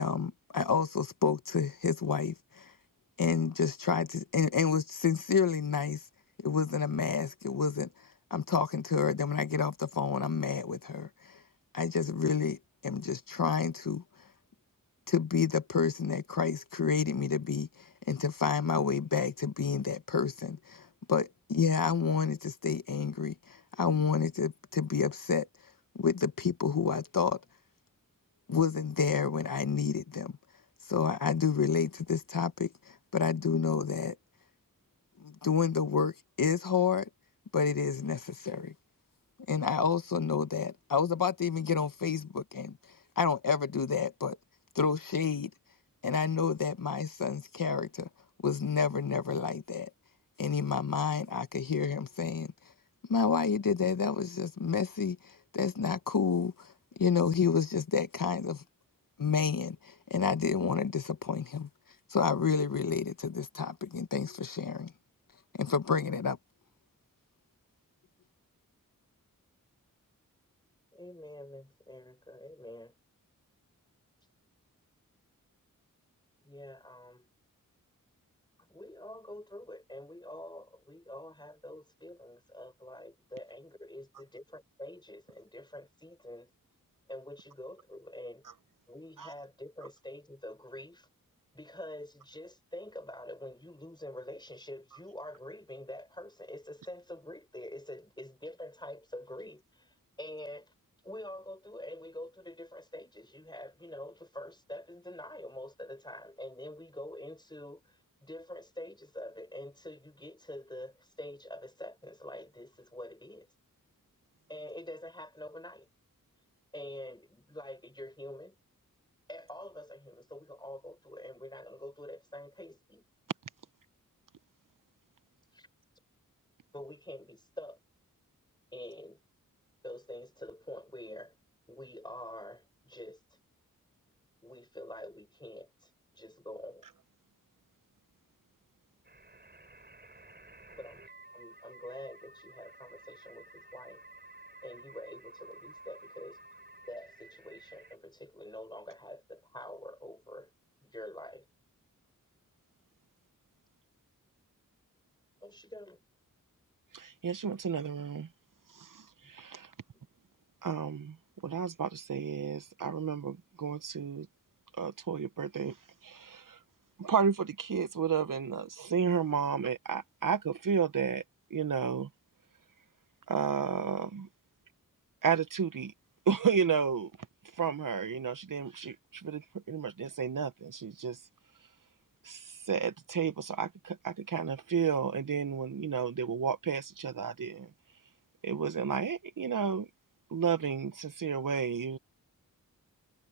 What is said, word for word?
Um, I also spoke to his wife and just tried to, and, and was sincerely nice. It wasn't a mask. It wasn't, I'm talking to her. Then when I get off the phone, I'm mad with her. I just really am just trying to, to be the person that Christ created me to be and to find my way back to being that person. But yeah, I wanted to stay angry. I wanted to, to be upset with the people who I thought wasn't there when I needed them. So I, I do relate to this topic, but I do know that doing the work is hard, but it is necessary. And I also know that I was about to even get on Facebook, and I don't ever do that, but throw shade. And I know that my son's character was never, never like that. And in my mind, I could hear him saying, "Ma, why you did that? That was just messy. That's not cool." You know, he was just that kind of man, and I didn't want to disappoint him. So I really related to this topic, and thanks for sharing and for bringing it up. Amen, Miss Erica. Amen. Yeah, um, we all go through it, and we all we all have those feelings of like the anger is the different stages and different seasons in which you go through, and we have different stages of grief. Because just think about it, when you lose in relationships, you are grieving that person. It's a sense of grief there. It's a it's different types of grief. And we all go through it, and we go through the different stages. You have, you know, the first step is denial most of the time. And then we go into different stages of it until you get to the stage of acceptance, like this is what it is. And it doesn't happen overnight. And like you're human. And all of us are human, so we can all go through it, and we're not going to go through it at the same pace either. But we can't be stuck in those things to the point where we are just, we feel like we can't just go on. But I'm, I'm, I'm glad that you had a conversation with his wife and you were able to release that, because that situation in particular no longer has the power over your life. Oh, she done. Yeah, she went to another room. Um, what I was about to say is, I remember going to uh, Toya's birthday party for the kids, whatever, and uh, seeing her mom, and I, I could feel that, you know, uh, attitude, you know, from her. You know, she didn't, she, she really pretty much didn't say nothing. She just sat at the table, so I could, I could kind of feel. And then when, you know, they would walk past each other, I didn't. It wasn't like, you know, loving, sincere way.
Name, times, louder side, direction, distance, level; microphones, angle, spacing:
voice 1, 0.0-2.7 3.2-6.0 6.4-7.9 8.3-11.4 11.7-14.0 15.1-25.5 26.0-27.4 28.5-30.3 30.9-34.2 35.2-36.1 36.4-37.1 37.5-38.7 39.5-42.7 43.2-44.4 44.7-45.5 46.0-48.1 48.4-49.9 50.4-52.5 53.1-56.7 57.0-58.6 59.2-61.7 62.1-64.9 65.6-66.4, left 6 dB, 70° left, 1.4 m, -29 dB
voice 2, 70.9-73.0 76.4-77.2 78.7-86.5 87.1-88.4 88.9-91.1 91.5-100.7 101.0-113.5 114.5-115.9 116.7-118.5 119.3-123.0 125.5-125.7 126.7-127.8 128.7-129.2 129.8-131.3 131.7-133.2 134.4-136.8 140.8-141.0 141.3-144.0 144.6-146.4 146.9-150.5 150.8-151.4 155.4-156.0 159.9-160.1, left 1 dB, 10° left, 5.1 m, -46 dB
sound 1, 139.0-148.0, right 2 dB, 30° right, 6.6 m, -53 dB
voice 3, 156.9-158.3 158.8-159.7 160.6-161.2 161.4-164.3 164.8-165.7 166.0-166.6 167.0-171.2 171.5-172.1 173.3-174.3 175.2-175.9 176.3-177.1 177.6-181.2 182.2-187.7 188.4-189.9 190.3-192.0, right 6 dB, 65° right, 0.9 m, -32 dB
wide cardioid pair, 70°, 35 cm